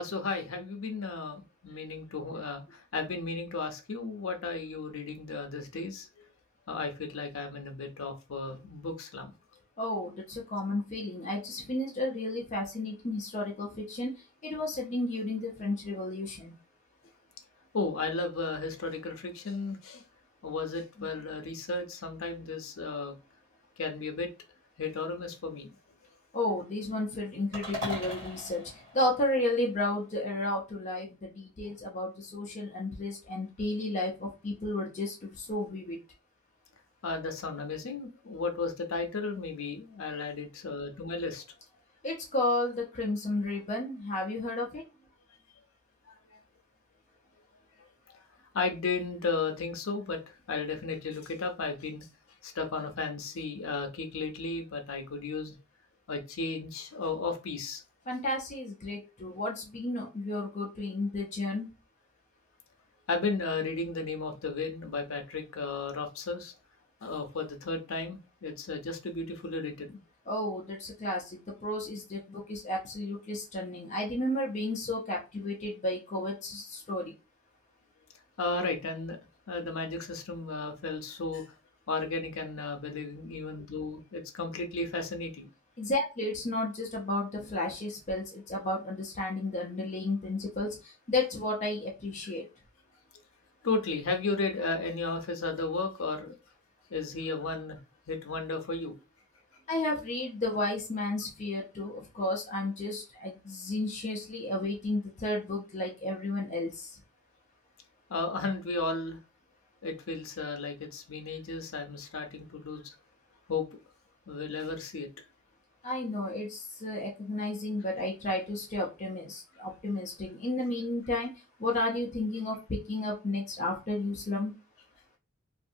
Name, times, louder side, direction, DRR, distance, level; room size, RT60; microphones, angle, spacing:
voice 1, 0.0-6.1 6.7-9.3 17.7-20.0 20.4-23.2 23.8-24.3 24.8-25.7 37.0-41.4 48.5-52.1 52.4-55.5 56.1-57.8 63.1-66.5 67.0-70.0 78.4-79.2 79.5-81.5 81.9-85.5 93.6-96.3 96.9-97.8 98.1-98.9 108.1-109.2 109.8-112.9 113.5-113.6 114.3-115.1, left 3 dB, 85° left, 6 dB, 0.6 m, -34 dB
voice 2, 9.8-14.1 14.4-16.5 26.3-28.6 28.9-36.0 42.0-44.8 58.1-61.7 70.3-77.1 85.8-90.8 91.1-92.4 99.7-106.9 115.8-121.3 121.6-124.5, left 2 dB, 35° left, 0 dB, 0.5 m, -32 dB
sound 1, 27.5-29.9, left 1 dB, 60° right, 1.5 m, -39 dB
2.5 x 2.5 x 2.6 m, 0.28 s
head